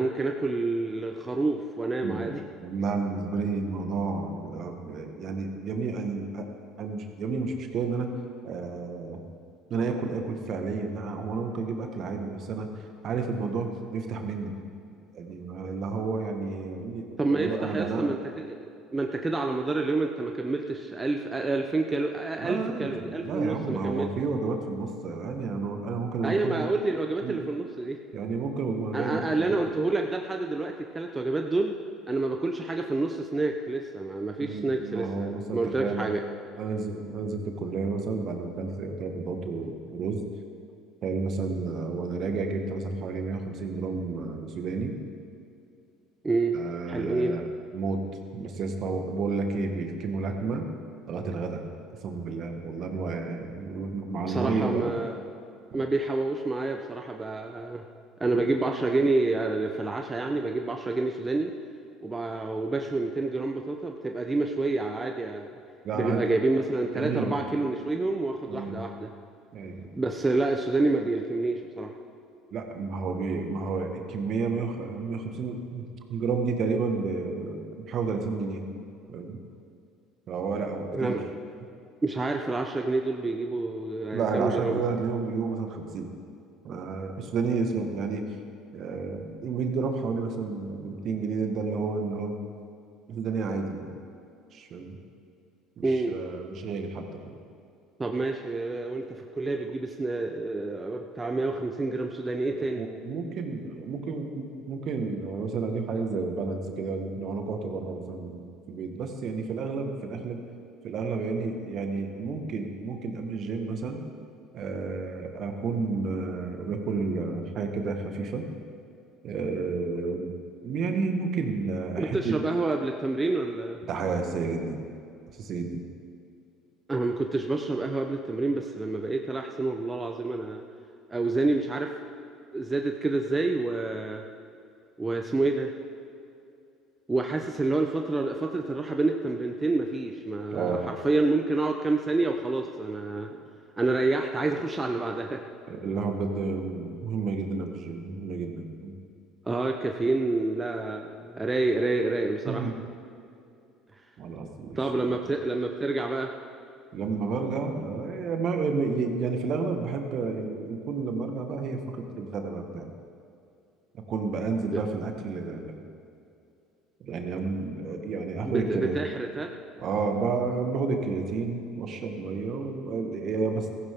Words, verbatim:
ممكن آكل خروف وأنام عادي. لا أنا بالنسبة لي الموضوع آه، يعني يوميًا أ أنا مش يوميًا مش مشكلة إن أنا آآ إن أنا آكل، آكل فعليًا، لأ هو أنا ممكن أجيب أكل عادي، بس أنا عارف الموضوع بيفتح منّي، يعني ما اللي هو يعني طب ما اللي هو يفتح يا يعني اسطى، ما أنت أنا كده ما أنت كده على مدار اليوم أنت ما كمّلتش ألف أ ألفين كالو أ لا، ألف كالوري، ألف لا يا ونُص عم ما هو في كمّلتش. وجبات في النُص يعني أنا أنا ممكن أجيب أيوه، ما قُل لي أكل الوجبات اللي في النُص دي. يعني ممكن أ وجباية أ اللي أنا قُلته لك ده لحد دلوقتي التلات وجبات دول، أنا ما باكلش حاجة في النُص snack لسه، ما ما فيش إمم، snacks ما هو لسه، ما مثلًا تخيل قُلتلكش حاجة. أنا أنا نازل أنا نزلت الكلية مثلًا بعد ما أكلت تلات بيضات ورز، تخيل مثلًا وأنا راجع جبت مثلًا حوالي مية وخمسين جرام سوداني. إمم، حلوين. آآ موت، بس يا اسطى باقول لك إيه، بيلكموا لكمة لغاية الغدا، قسمًا بالله والله ما هو مع المَيّة بصراحة بقى. ما ما بيحوّقوش معايا بصراحة ب أنا باجيب بعشرة جنيه في العشا يعني، باجيب بعشرة جنيه سوداني وب وباشوي ميتين جرام بطاطا، بتبقى دي مشوية عادي، لأ بنبقى عادي جايبين مثلًا يا تلاتة، أربعة ابني كيلو نشويهم وآخُد واحدة، إمم، واحدة. أيوه. بس لأ، السوداني ما بيلكمنيش بصراحة. لأ ما هو بي ما هو الكمية مية وخ مية وخمسين جرام دي تقريبًا ب بحاجة وتلاتين جنيه فاهم، فهو لأ هو أنا كتير. مش عارف العشرة جنيه دول بيجيبوا لأ كام العشرة جرام. جنيه هتلاقيهم بيجيبوا مثلًا خمسين آآ السوداني اسمه يعني آآ المية جرام حوالي مثلًا ميتين جنيه ده اللي هو اللي هو السوداني عادي مش مش إمم. مش غالي حتى فاهم. طب ماشي وأنت في الكلية بتجيب سنا آآ بتاع مية وخمسين جرام سوداني، إيه تاني؟ م ممكن ممكن ممكن مثلًا أجيب حاجة زي بالانس كده لو أنا جوعت برّه مثلًا في البيت، بس يعني في الأغلب في الأغلب في الأغلب يعني يعني ممكن ممكن قبل الgym مثلًا آآ أكون آه، باكل حاجة كده خفيفة آآ يعني ممكن آه، حتّة بتشرب قهوة قبل التمرين والّا؟ ده حاجة أساسية جدًا، أساسية جدًا. أنا ما كنتش باشرب قهوة قبل التمرين، بس لمّا بقيت ألا أحسن والله العظيم أنا أوزاني مش عارف زادت كده إزاي و واسمه إيه ده، وحاسس اللي هو الفترة فترة الراحة بين التمرينتين ما فيش، ما آه. حرفيًا ممكن أقعد كام ثانية وخلاص أنا أنا ريّحت عايز أخش على اللي بعدها. القهوة بجد مهمة جدًا قبل الgym مهمة جدًا. آه الكافيين لأ رايق، رايق، رايق بصراحة. خلاص طب ماشي. لمّا بت لمّا بترجع بقى؟ لما برجع آه، ما يعني في الأغلب بحب يكون لما أرجع بقى هي فقرة الغدا بقى بتاعي أكون بقى أنزل بقى في الأكل يعني يعني آخد بت الكرياتين بتحرق ها؟ اه ب- باخد الكرياتين وأشرب مية و- بس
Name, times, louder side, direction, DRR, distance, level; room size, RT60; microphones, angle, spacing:
voice 1, 0.0-2.4 17.2-24.1 26.2-28.0 28.9-31.8 32.1-36.2 46.2-46.6 46.9-47.3 54.3-55.2 55.7-57.8 58.2-61.5 62.0-65.5 65.9-69.1 69.9-71.9 80.9-81.2 82.0-84.8 95.8-96.2 98.0-102.8 122.0-123.8 126.9-130.6 131.1-132.0 132.5-134.2 135.0-135.7 137.1-143.3 143.8-145.4 149.5-152.7 154.8-156.3 164.7-164.8 168.4-169.5, right 2 dB, 20° right, 3 dB, 0.9 m, -28 dB
voice 2, 2.6-6.5 6.8-8.1 8.4-9.2 9.7-14.5 15.1-18.2 22.4-26.7 27.2-27.4 28.1-29.2 34.4-36.1 36.6-40.2 41.0-45.0 46.5-47.5 47.7-48.0 48.3-50.7 51.1-51.6 52.0-54.9 65.8-66.3 66.9-67.4 68.5-68.8 69.5-69.9 72.5-78.6 79.1-79.4 80.3-81.2 84.1-86.1 86.6-88.4 88.7-92.4 93.1-94.0 94.5-95.0 95.8-97.4 102.8-110.4 110.8-114.0 114.5-118.5 119.2-120.3 120.6-122.4 123.9-124.8 125.4-125.8 140.5-140.9 145.7-148.9 152.5-152.8 154.2-154.8 155.1-155.2 156.9-162.9 164.1-165.7 167.0-169.0 169.8-173.7, right 4 dB, 50° right, 4 dB, 1.7 m, -31 dB
16.0 x 14.5 x 3.8 m, 2.5 s
hypercardioid pair, 65°, 0 cm